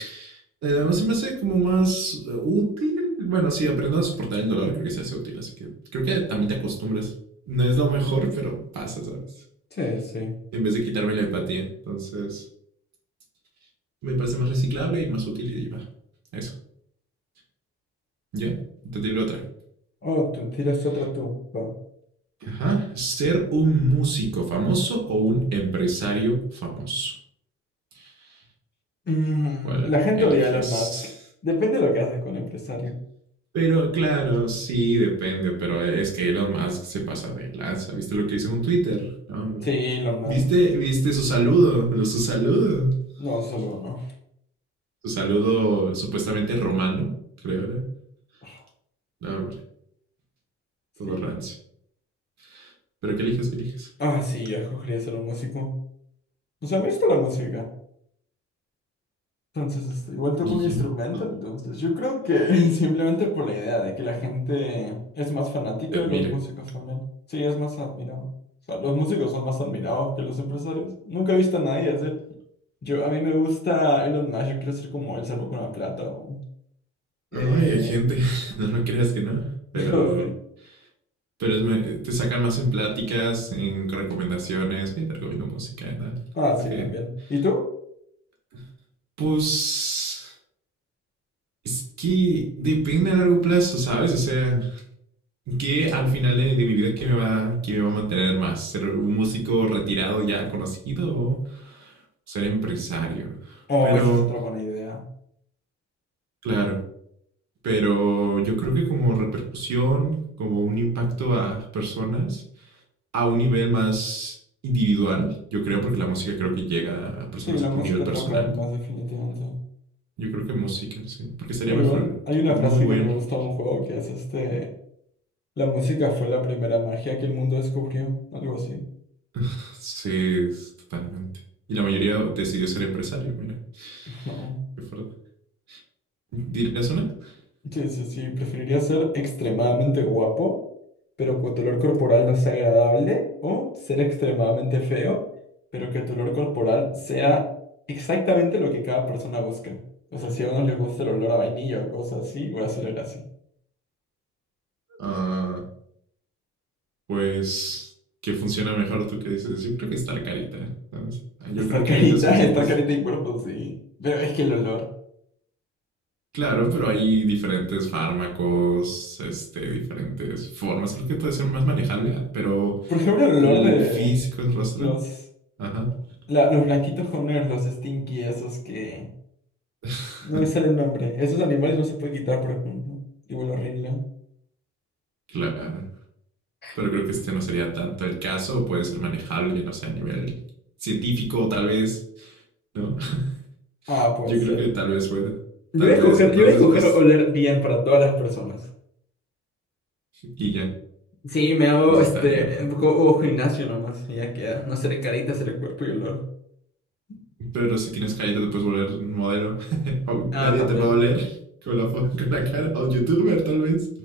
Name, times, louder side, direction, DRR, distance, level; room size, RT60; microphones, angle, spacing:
voice 1, 0.0-7.1 7.5-9.2 10.5-12.4 14.0-15.8 16.3-16.5 18.3-18.6 18.8-19.4 22.4-27.2 28.0-28.1 29.6-29.9 30.2-31.1 33.5-39.7 40.2-43.0 45.0-47.1 47.4-47.8 49.2-49.5 51.0-51.5 52.5-52.7 53.0-53.9 60.4-60.8 61.1-61.2 65.9-66.3 77.3-80.2 81.4-86.2 86.7-86.9 88.5-88.6 89.2-90.3 91.6-94.8 95.5-101.4 101.6-101.9 102.3-103.6 103.8-104.2 106.4-106.8 107.6-112.4 113.1-114.4 114.6-118.6 120.2-122.1 122.5-123.1 129.3-131.3 131.7-134.4 134.8-135.1 135.7-135.8 136.3-137.3 155.0-155.6 157.1-157.9 158.2-162.6 166.3-172.8 173.4-174.9 175.6-175.9 179.8-180.4 185.3-185.8 186.8-190.3 190.8-192.3 192.7-193.3 193.8-193.9 194.2-195.4 195.8-196.8 200.2-200.7 201.9-202.4 207.5-211.3 211.6-213.9, right 3 dB, 65° right, 0 dB, 1.2 m, -25 dB
voice 2, 9.8-10.4 20.0-21.7 29.1-30.9 31.4-33.0 39.6-40.4 40.7-40.8 43.2-44.0 48.4-48.6 51.0-51.3 54.0-55.7 56.6-57.7 59.5-67.0 67.3-68.2 68.7-72.2 72.8-76.4 77.3-77.9 79.7-80.3 86.3-87.6 103.7-105.0 117.4-119.6 121.7-124.7 125.6-128.8 134.1-134.6 137.6-140.6 141.2-145.2 145.7-147.4 147.9-149.8 150.1-153.2 161.6-164.9 172.9-174.1 174.8-175.0 176.3-179.1 180.2-183.0 183.3-184.0 186.6-186.8 193.9-194.6 195.7-198.6 201.2-206.2 210.3-211.0, left 1 dB, 35° left, 1 dB, 1.1 m, -23 dB
4.3 x 3.5 x 2.5 m, 0.70 s
cardioid pair, 90°, 30 cm